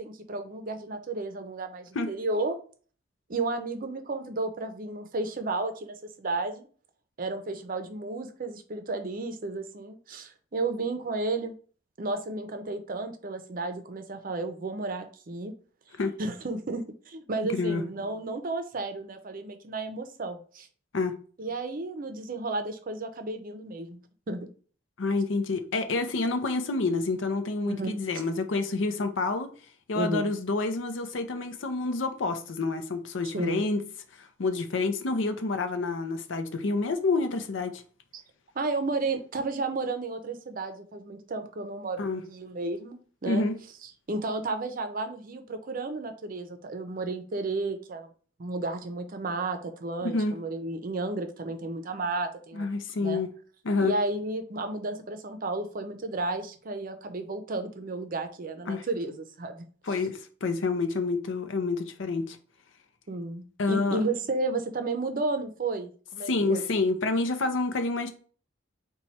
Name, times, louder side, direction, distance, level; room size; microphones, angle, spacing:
voice 1, 0.0-2.6 3.3-6.7 7.2-11.5 12.0-15.5 16.2-20.7 21.4-24.5 27.6-28.0 29.9-30.3 33.3-33.6 38.1-38.2 38.6-43.5 44.1-48.1 48.4-52.7 53.0-53.2 53.8-59.6 63.1-66.6, right 3 dB, 45° right, 0.6 m, -33 dB
voice 2, 17.5-17.8 20.9-21.2 25.0-29.5 29.9-33.8 34.2-37.8 42.0-42.2 43.3-43.6 50.0-50.3 52.5-53.3 53.6-53.9 58.7-58.8 59.9-62.4 63.6-64.0 66.3-68.1, left 3 dB, 70° left, 0.5 m, -28 dB
4.3 x 2.3 x 4.1 m
head